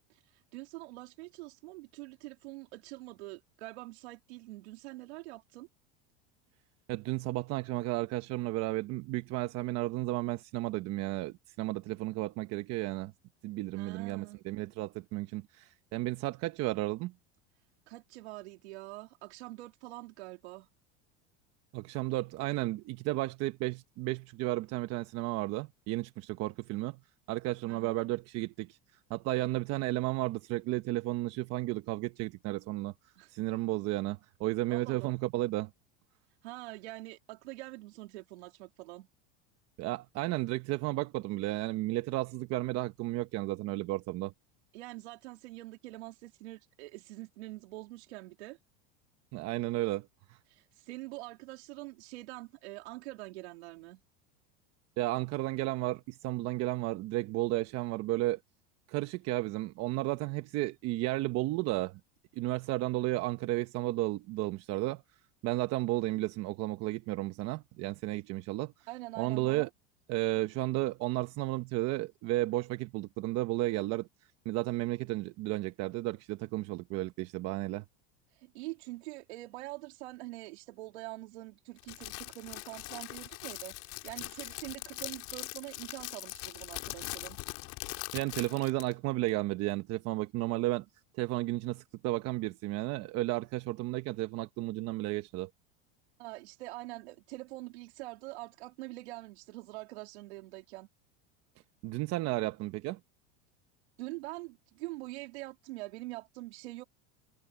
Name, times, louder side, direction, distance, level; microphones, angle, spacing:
voice 1, 0.1-5.7 13.7-14.4 17.9-20.7 27.7-28.0 33.2-33.3 34.7-35.1 36.4-39.1 44.7-48.6 50.5-54.0 68.9-69.7 78.3-87.4 96.2-100.9 104.0-106.8, right 20 dB, 85° right, 3.7 m, -45 dB
voice 2, 6.9-13.1 13.4-17.1 21.7-27.0 27.3-28.8 29.1-32.9 33.3-35.7 39.8-44.3 49.3-50.0 55.0-58.4 58.9-62.0 62.4-65.0 65.4-68.7 69.2-69.7 70.1-74.1 74.4-77.8 88.1-90.8 91.2-95.5 101.8-103.0, right 18 dB, 50° right, 1.1 m, -33 dB
Crackle, 81.8-88.9, left 26 dB, 60° left, 5.7 m, -42 dB
supercardioid pair, 140°, 33 cm